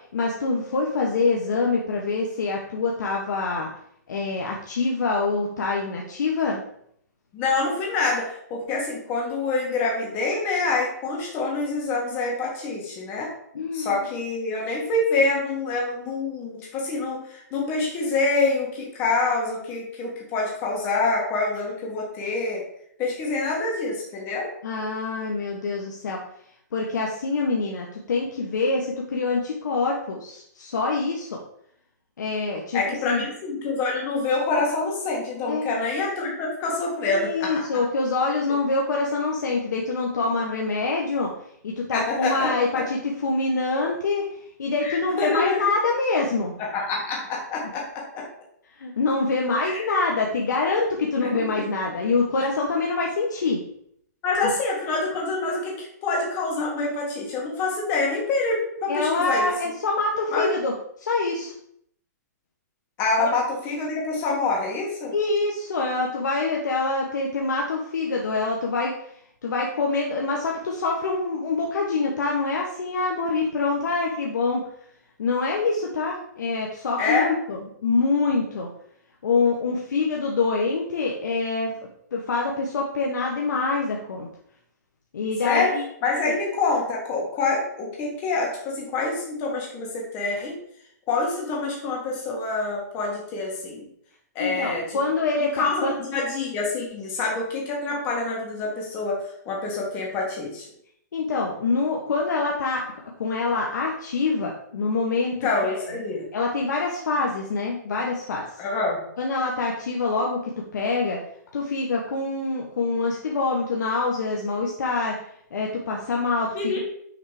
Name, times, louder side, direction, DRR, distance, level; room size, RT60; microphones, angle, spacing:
voice 1, 0.1-3.7 4.1-6.6 13.5-14.0 24.6-26.2 26.7-31.4 32.2-33.2 35.5-35.8 36.2-36.3 37.0-41.3 41.6-44.3 44.6-46.5 48.8-53.6 58.9-60.7 61.0-61.5 63.2-63.3 65.1-68.9 69.4-74.6 75.2-78.7 79.2-81.7 82.1-84.3 85.1-85.8 94.4-95.9 101.1-102.8 103.2-106.0 106.3-108.5 109.2-110.4 110.7-111.2 111.5-115.1 115.5-116.6, left 3 dB, 90° left, -1 dB, 1.1 m, -25 dB
voice 2, 7.3-13.3 13.7-22.6 23.0-24.5 32.7-37.5 41.9-42.5 44.8-45.6 46.6-47.8 48.1-48.2 49.6-49.8 51.2-51.6 54.2-59.5 60.3-60.5 63.0-65.1 77.0-77.3 85.4-85.7 86.0-90.5 91.1-93.9 94.3-94.8 95.5-100.6 105.4-106.3 108.6-109.0 116.5-116.8, left 3 dB, 20° left, -2 dB, 1.7 m, -26 dB
6.4 x 3.4 x 4.8 m, 0.68 s
hypercardioid pair, 170°, 10 cm